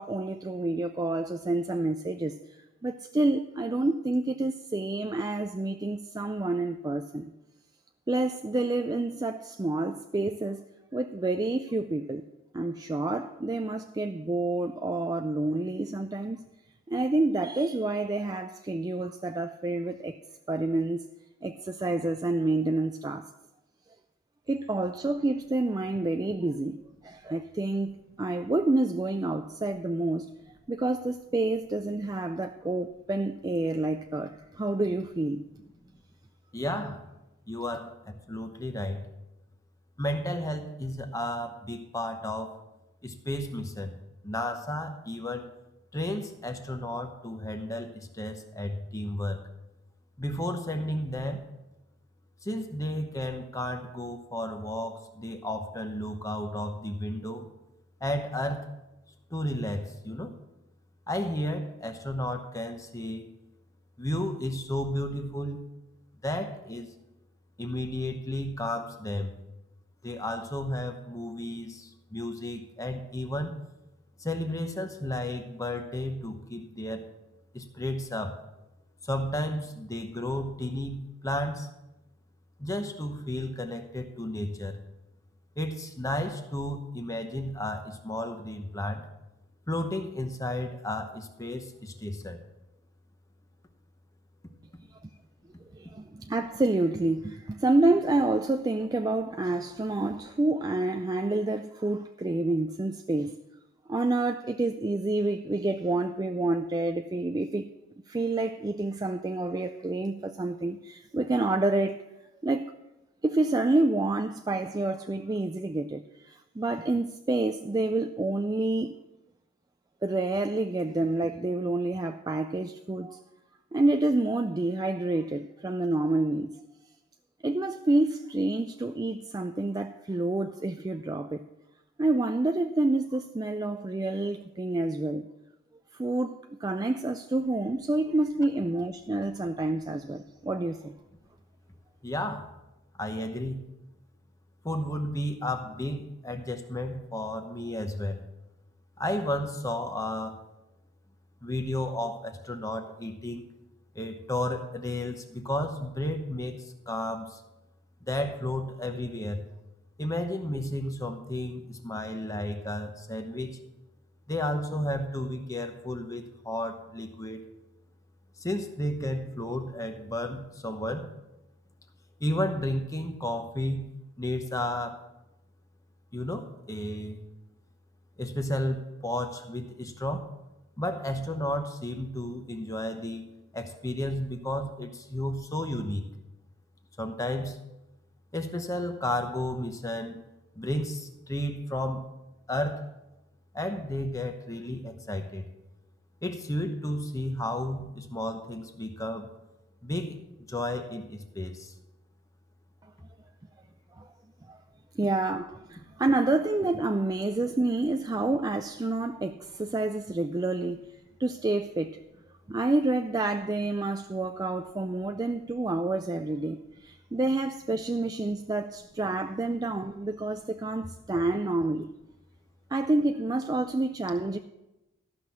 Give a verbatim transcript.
only through video calls or send some messages, but still I don't think it is same as meeting someone in person. Plus they live in such small spaces with very few people. I'm sure they must get bored or lonely sometimes, and I think that is why they have schedules that are filled with experiments, exercises and maintenance tasks. It also keeps their mind very busy. I think I would miss going outside the most because the space doesn't have that open air like Earth. How do you feel? Yeah, you are absolutely right. Mental health is a big part of space mission. NASA even trains astronauts to handle stress and teamwork before sending them. Since they can, can't go for walks, they often look out of the window at Earth to relax, you know. I hear astronaut can say view is so beautiful that is immediately calms them. They also have movies, music and even celebrations like birthday to keep their spirits up. Sometimes they grow teeny plants just to feel connected to nature. It's nice to imagine a small green plant floating inside a space station. Absolutely. Sometimes I also think about astronauts who uh, handle their food cravings in space. On Earth, it is easy. We, we get what we wanted. If we, if we feel like eating something or we are craving for something, we can order it. Like if we suddenly want spicy or sweet, we easily get it. But in space, they will only rarely get them, like they will only have packaged foods, and it is more dehydrated from the normal meals. It must feel strange to eat something that floats if you drop it. I wonder if they miss the smell of real cooking as well. Food connects us to home, so it must be emotional sometimes as well. What do you say? Yeah, I agree. Food would be a big adjustment for me as well. I once saw a video of astronaut eating a rails because bread makes calms that float everywhere. Imagine missing something smile like a sandwich. They also have to be careful with hot liquid since they can float and burn someone. Even drinking coffee needs a you know a special pouch with straw. But astronauts seem to enjoy the experience because it's u- so unique. Sometimes a special cargo mission brings treat from Earth and they get really excited. It's sweet to see how small things become big joy in space. Yeah. Another thing that amazes me is how astronaut exercises regularly to stay fit. I read that they must work out for more than two hours every day. They have special machines that strap them down because they can't stand normally. I think it must also be challenging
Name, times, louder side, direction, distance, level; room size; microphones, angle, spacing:
voice 1, 0.0-7.3 8.1-10.6 10.9-12.2 12.5-16.4 16.9-20.2 20.5-21.0 21.4-23.3 24.5-26.8 27.0-30.3 30.7-35.4 95.0-95.1 95.7-103.4 103.9-107.7 108.1-112.0 112.4-112.7 113.2-118.9 120.0-123.2 123.7-126.6 127.4-131.4 132.0-135.3 135.9-140.9 204.0-204.1 204.5-204.6 204.9-212.0 212.5-221.9 222.7-224.4, right 2 dB, 20° right, 0.3 m, -28 dB
voice 2, 36.5-37.0 37.5-39.1 40.0-42.6 43.0-44.0 44.2-45.5 45.9-49.4 50.2-51.4 52.4-57.5 58.0-58.7 59.3-60.3 61.1-63.3 64.0-65.6 66.2-66.9 67.6-69.4 70.0-73.5 74.2-77.1 77.5-78.4 79.0-81.7 82.6-84.8 85.6-89.1 89.7-92.4 142.0-142.5 143.0-143.6 144.6-148.2 149.0-150.4 151.4-153.4 153.9-157.4 158.0-159.4 160.0-163.6 164.3-167.4 168.4-171.1 172.2-173.9 174.2-175.0 176.1-177.2 178.2-180.3 180.8-183.3 183.5-186.0 187.0-187.6 188.3-190.2 190.6-192.0 192.5-192.8 193.5-195.5 196.2-199.3 199.8-200.2 200.5-201.7, left 1 dB, 15° left, 0.9 m, -33 dB
14.0 x 6.1 x 7.1 m
head